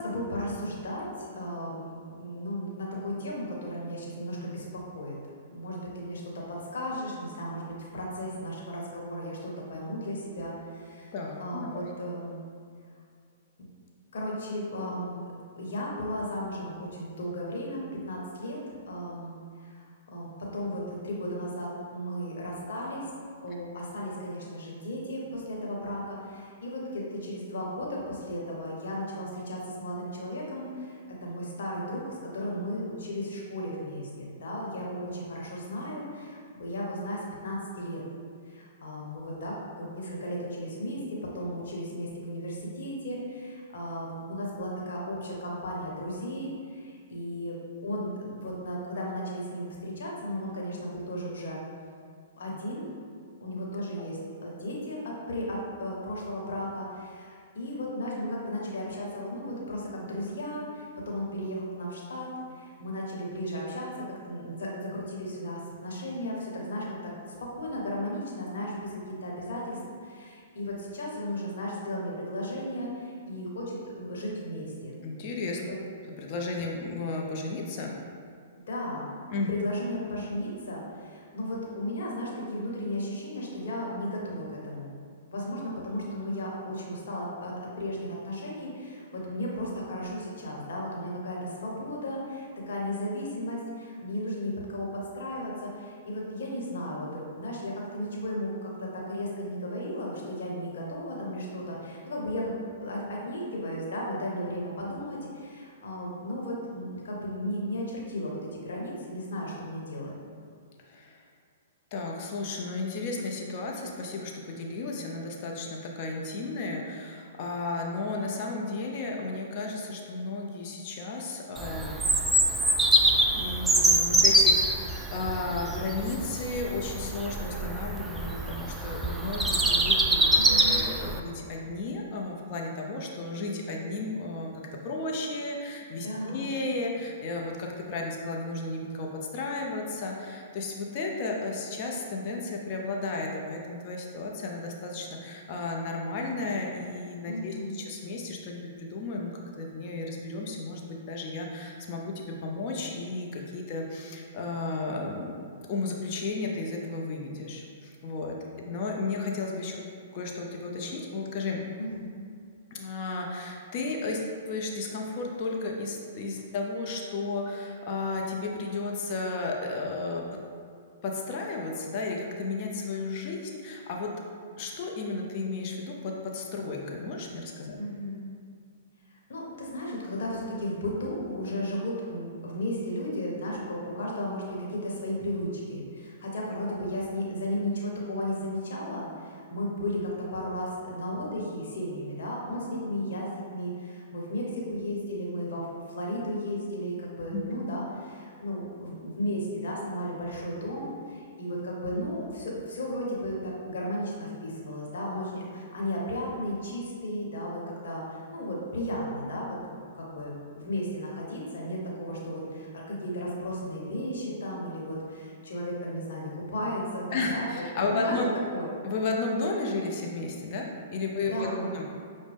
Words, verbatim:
тобой порассуждать, а, ну, на такую тему, которая меня сейчас немножко беспокоит. Может быть, ты мне что-то подскажешь, не знаю, может быть, в процессе нашего разговора я что-то пойму для себя. Так, А, вот, может. эм, короче, ам, я была замужем очень долгое время, пятнадцать лет. ам, а, Потом вот три года назад мы расстались. О, Остались, конечно же, дети после этого брака. И вот где-то через два года после этого я начала встречаться с молодым человеком. Это мой старый друг, с которым мы учились в школе вместе. Да, я его очень хорошо знаю. Я его знаю с пятнадцати лет. А, вот, да, как бы несколько лет учились вместе, потом учились вместе в университете. А, у нас была такая общая компания друзей, и он, вот, на- когда мы начали с ним встречаться, ну, он, конечно, был тоже уже один, у него тоже есть э, дети от, при, от э, прошлого брака, и вот знаешь, мы как-то начали общаться, ну, вот просто как друзья, потом он переехал к нам в штат, мы начали ближе общаться, как-то за- закрутились у нас отношения, все так, знаешь, как так спокойно, гармонично, знаешь, без каких-то обязательств. И вот сейчас он уже, знаешь, сделал мне предложение и хочет как бы жить вместе. Интересно. Предложение м, пожениться? Да, Мгм. предложение пожениться, но вот у меня, знаешь, такие внутренние ощущения, что я не готова к этому. Возможно, потому что, ну, я очень устала от, от прежних отношений, вот мне просто хорошо сейчас, да, вот у меня какая-то свобода, такая независимость, мне не нужно ни под кого подстраиваться, и вот я не знаю, вот, э, знаешь, я как-то ничего ему как-то так резко не говорила, что я не готова там или что-то, ну, как бы я как бы от- отнекиваюсь, да, вот дай мне время подумать, а, ну вот, м, как бы не, не очертила вот эти границы, не знаю, что мне делать. Так, слушай, ну интересная ситуация, спасибо, что поделилась, она достаточно такая интимная, а, но на самом деле мне кажется, что многие сейчас а, м, вот эти а, границы очень сложно устанавливать, потому что многие привыкли быть одни, а, в плане того, что жить одним а, как-то проще, Да, веселее, э, вот как ты правильно сказала, не нужно ни под кого подстраиваться. То есть вот это э, сейчас тенденция преобладает, и поэтому твоя ситуация, она достаточно а, нормальная, и надеюсь, мы мгм, сейчас вместе что-нибудь придумаем, ну, как-то в ней разберемся, может быть, даже я смогу тебе помочь, и какие-то а, умозаключения ты из этого выведешь. Вот. Но мне хотелось бы еще кое-что у тебя уточнить. Вот скажи, мгм. а, ты испытываешь дискомфорт только из из-за того, что, а, тебе придется, э, под подстраиваться, да, или как-то менять свою жизнь? А вот что именно ты имеешь в виду под подстройкой? Можешь мне рассказать? Мгм. Ну, ты знаешь, вот когда все-таки в быту уже живут м, вместе люди, знаешь, у у каждого может быть какие-то свои привычки. Хотя вроде бы я с ней, за ним ничего такого не замечала. Мы были как-то пару раз на отдыхе с семьями, да, он с детьми, я с детьми. Мы в Мексику ездили, мы во Ф- Флориду ездили, как бы, ну да, ну, в- вместе, да, снимали большой дом. И вот как бы, ну, все, все вроде бы так гармонично вписывалось, да, он очень, они опрятные, чистые, да, вот как-то ну вот приятно, да, вот как бы вместе находиться, нет такого, что вот а, какие-то разбросанные вещи там, или вот человек там, не знаю, не купается там, да, вот, А вы в знаешь, одном вот такое. вы в одном доме жили все вместе, да? Или вы в одном Да, доме?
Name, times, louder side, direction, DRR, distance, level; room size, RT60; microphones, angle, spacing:
voice 1, 0.0-5.2 5.5-11.1 11.4-12.4 14.1-15.2 15.6-18.6 18.9-19.3 19.6-19.7 20.1-23.1 23.4-38.0 38.5-51.6 52.4-52.9 53.4-63.9 64.2-67.1 67.4-68.9 69.2-74.9 75.6-75.8 78.7-79.1 79.5-84.9 85.3-110.1 130.3-130.8 136.0-136.6 147.2-147.8 161.8-162.2 177.8-178.3 179.3-217.5 217.8-218.7 221.3-221.7, equal, 70° left, -3 dB, 1.0 m, -35 dB
voice 2, 11.1-11.9 54.0-54.1 75.0-75.6 76.2-77.9 79.3-79.5 110.9-111.2 111.9-121.9 123.3-134.5 134.8-159.8 160.1-161.6 162.7-170.2 171.0-174.1 174.6-177.8 186.5-186.8 197.3-197.4 217.1-218.3 218.8-221.5 221.7-221.8, left 3 dB, 45° left, 0 dB, 0.6 m, -33 dB
Bird vocalization bird call bird song, 121.6-131.2, right 1 dB, 10° right, 0.4 m, -24 dB
6.2 x 2.1 x 3.4 m, 2.2 s
hypercardioid pair, 125°, 0 cm